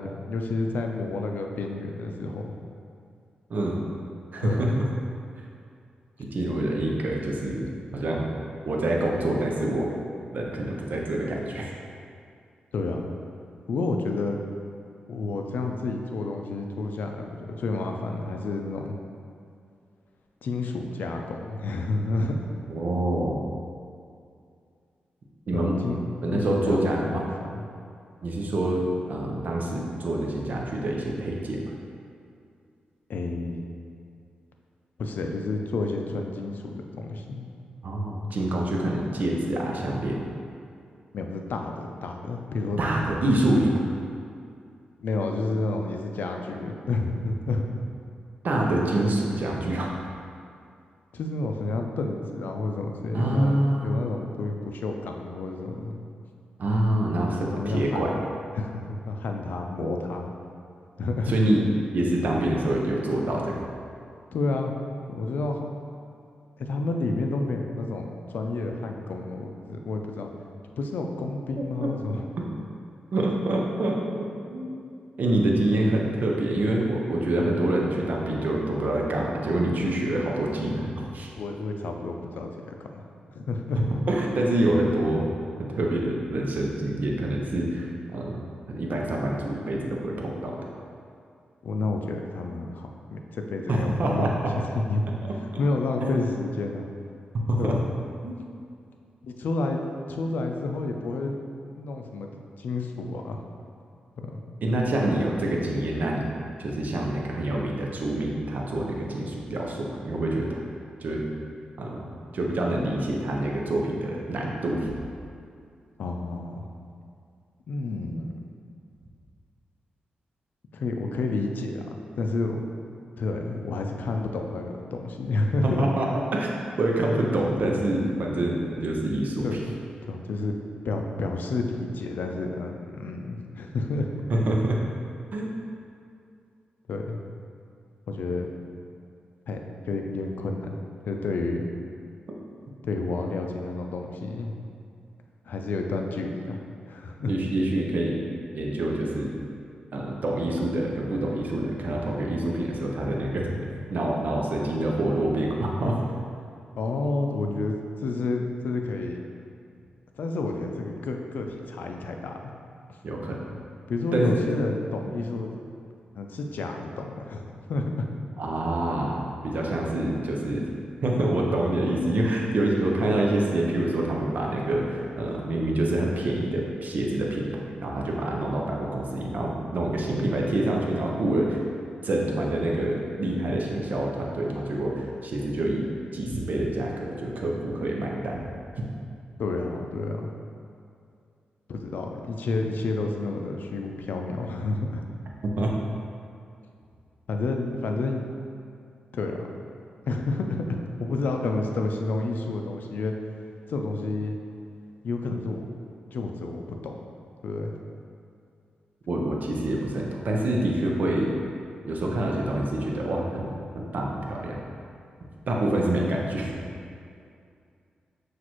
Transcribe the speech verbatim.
尤其是在磨那个边缘的时候。嗯，就进入了一个就是好像我在工作，但是我人可能不在这的感觉。对啊，不过我觉得我这样自己做东西做下来，我觉得最麻烦的还是那种金属加工。哦，你们那时候做家的话，你是说呃当时做那些家具的一些配件吗？诶，不是，就是做一些纯金属的东西。哦，进攻就可能戒指啊、项链，没有是大的大的，比如说大的艺术品，没有，就是那种也是家具，大的金属家具啊，就是那种什么像凳子啊或者什么之类的，啊、有那种不不锈钢或者什么的啊，然后什么铁管，焊它磨它，所以你也是当兵的时候有做到这个？对啊，我知道。哎、欸，他们里面都没有那种专业的焊工哦，我也不知道，不是有工兵吗？为什么？哎、欸，你的经验很特别，因为我我觉得很多人去当兵就都不知道在干嘛，结果你去学了好多技能。我我也差不多不知道自己在干嘛，但是有很多很特别的人生经验，可能是呃一般上班族一辈子都不会碰到的。我那我觉得他们很好，这辈子没有碰到。没有浪费时间啊，对吧？你出来出来之后也不会弄什么金属啊，对吧？欸，那像你有这个经验，那你就是像那个很有名的朱銘，他做那个金属雕塑，你会不会觉得就是啊、呃，就比较能理解他那个作品的难度？哦，嗯，可以，我可以理解啊，但是。对，我还是看不懂那个东西。我也看不懂，但是反正就是艺术品，就是表表示理解，但是呢，嗯，对，我觉得还有点有点困难，就对于对于我要了解那种东西，还是有一段距离的。也许也许你可以研究，就是。呃，懂艺术的人跟不懂艺术的人看到同一个艺术品的时候，他的那个脑脑神经的活络变化。哦，我觉得这是这是可以，但是我觉得这个个个体差异太大了，有可能。比如说有些人懂艺术，呃，是假的懂。啊，比较像是就是我懂你的意思，因为有我看到一些实验，譬如说他们把那个呃明明就是很便宜的鞋子的品牌。然后他就把它弄到百货公司里，然后弄一个新品牌贴上去，然后雇了整团的那个厉害的行销团队，然后结果鞋子就以几十倍的价格，就客户可以买单。对啊，对啊，不知道，一切一切都是那么的虚无缥缈。反正反正，对啊，我不知道怎么怎么形容艺术的东西，因为这种东西有可能是我就只有我不懂。对，我我其实也不是很懂，但是的确会有时候看到一些东西是觉得哇很棒很漂亮，大部分是没感觉。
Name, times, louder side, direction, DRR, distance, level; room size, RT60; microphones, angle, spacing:
voice 1, 0.0-2.6 4.4-4.7 12.7-13.1 13.7-14.4 15.1-18.9 20.4-22.5 25.5-27.3 27.5-27.6 33.1-33.6 35.0-37.5 41.1-42.8 45.0-47.6 51.1-55.9 57.5-58.1 58.5-60.3 61.0-61.3 64.3-64.7 65.1-65.7 66.6-70.3 70.8-72.3 81.4-82.5 82.8-83.0 83.3-83.8 91.6-94.3 94.6-95.0 95.6-96.9 97.6-97.9 99.2-99.8 100.1-101.4 101.8-102.3 102.6-103.4 104.2-104.4 116.0-116.7 117.7-118.3 120.7-122.6 123.2-125.9 129.4-129.5 130.0-130.5 130.8-134.1 136.9-137.2 138.1-138.5 139.5-139.6 139.9-141.6 142.8-144.5 145.5-146.6 146.9-147.3 156.7-159.2 160.2-162.4 163.9-165.5 166.2-168.1 189.4-190.3 191.7-195.0 197.3-198.3 199.1-199.5 200.0-203.1 203.7-204.3 205.0-205.7 206.1-207.0 207.4-207.7, left 3 dB, 75° left, 3 dB, 0.4 m, -30 dB
voice 2, 4.3-4.9 6.2-7.6 7.9-8.3 8.7-9.9 10.3-11.7 22.7-23.4 25.5-25.7 26.2-27.2 28.2-28.8 29.1-31.6 37.8-40.2 42.8-43.8 48.4-49.9 53.1-54.1 56.6-58.1 59.8-60.0 61.3-61.7 61.9-63.6 71.8-71.9 72.4-72.5 73.1-74.0 74.5-74.8 75.2-81.3 84.1-85.3 85.6-90.6 93.7-94.5 96.0-96.2 97.5-97.7 98.2-98.4 104.6-106.2 106.6-110.6 111.0-111.2 111.8-112.0 112.3-114.9 125.8-126.1 126.3-126.5 126.8-129.5 134.3-134.8 135.3-135.5 147.2-148.2 148.5-149.3 149.9-153.6 153.9-155.9 163.0-163.6 164.1-164.3 168.4-170.6 171.0-177.4 177.7-181.6 182.0-185.8 186.1-188.5 188.8-188.9 195.6-195.7 209.1-211.4 211.8-213.5 213.7-214.6 215.5-216.5, right 1 dB, 60° right, -1 dB, 0.6 m, -26 dB
6.1 x 2.5 x 3.0 m, 2.4 s
cardioid pair, 75°, 3 cm